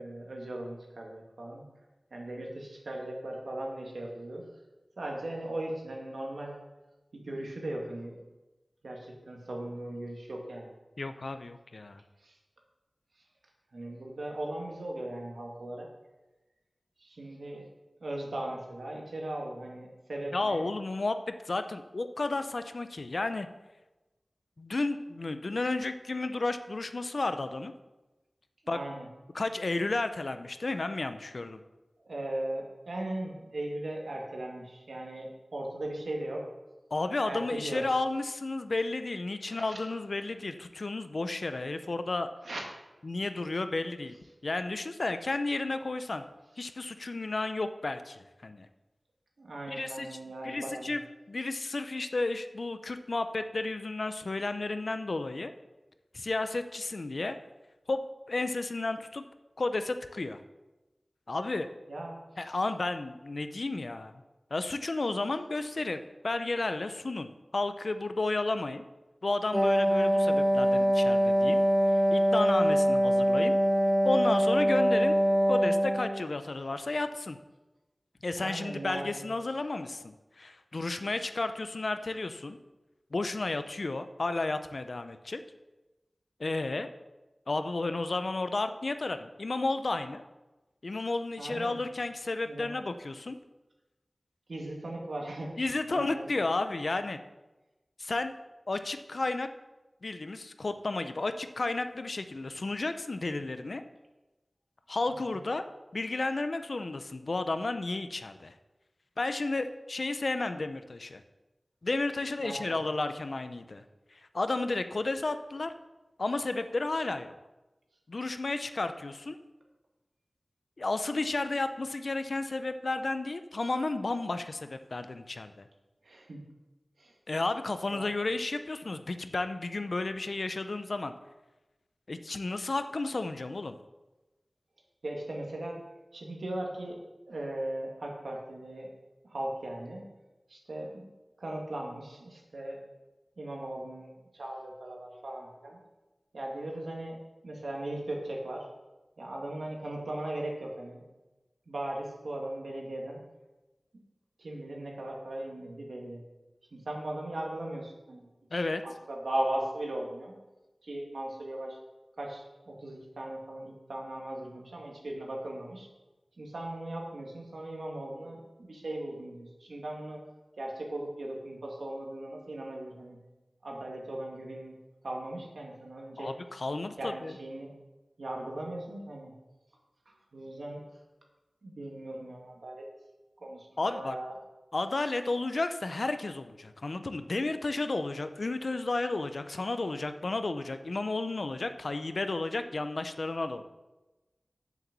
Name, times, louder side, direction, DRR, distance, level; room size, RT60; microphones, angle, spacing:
voice 1, 0.0-1.7 2.1-4.5 5.0-6.6 7.1-8.2 8.8-10.7 12.2-12.4 13.7-15.9 17.0-17.7 18.0-20.6 28.7-29.1 32.0-36.5 37.2-37.8 39.5-39.8 42.4-42.6 49.4-50.9 61.9-62.6 78.4-79.3 91.4-91.8 92.5-92.7 94.5-95.6 95.9-96.3 105.3-105.4 112.4-112.8 126.0-126.4 127.0-127.1 127.9-128.1 135.0-138.9 139.2-140.1 140.5-141.1 141.4-142.8 143.4-145.8 146.3-147.2 147.4-148.7 149.2-151.0 151.7-153.2 154.4-156.2 156.7-160.3 160.8-161.8 162.2-165.9 166.4-170.2 170.6-173.2 173.6-174.8 175.0-176.3 177.0-177.7 178.2-179.3 180.3-180.9 181.6-182.9 183.4-184.3, right 1 dB, 90° right, 0 dB, 2.1 m, -38 dB
voice 2, 11.0-12.0 20.3-23.5 24.6-27.7 28.7-28.8 29.3-31.6 36.9-42.3 43.0-44.2 44.4-46.2 46.6-48.7 49.7-50.2 50.4-51.0 51.3-55.5 56.1-57.4 57.9-58.0 58.3-59.2 59.6-60.4 61.3-61.7 62.4-64.2 64.5-68.8 69.2-71.6 71.9-73.5 74.0-75.1 75.5-77.4 78.2-82.6 83.1-85.4 86.4-86.9 87.5-90.2 90.8-93.4 95.6-97.2 98.0-98.3 98.7-99.5 100.0-103.8 104.9-105.6 105.9-108.5 109.2-111.2 111.8-113.8 114.1-115.7 116.2-117.3 118.1-119.4 120.8-125.7 127.3-131.1 132.1-133.8 158.5-158.8 176.2-177.3 183.8-184.2 184.7-193.6, left 2 dB, 65° left, 10 dB, 0.7 m, -32 dB
Wind instrument woodwind instrument, 69.5-76.3, equal, ahead, 0.6 m, -24 dB
8.1 x 7.4 x 6.9 m, 1.1 s
wide cardioid pair, 65°, 0 cm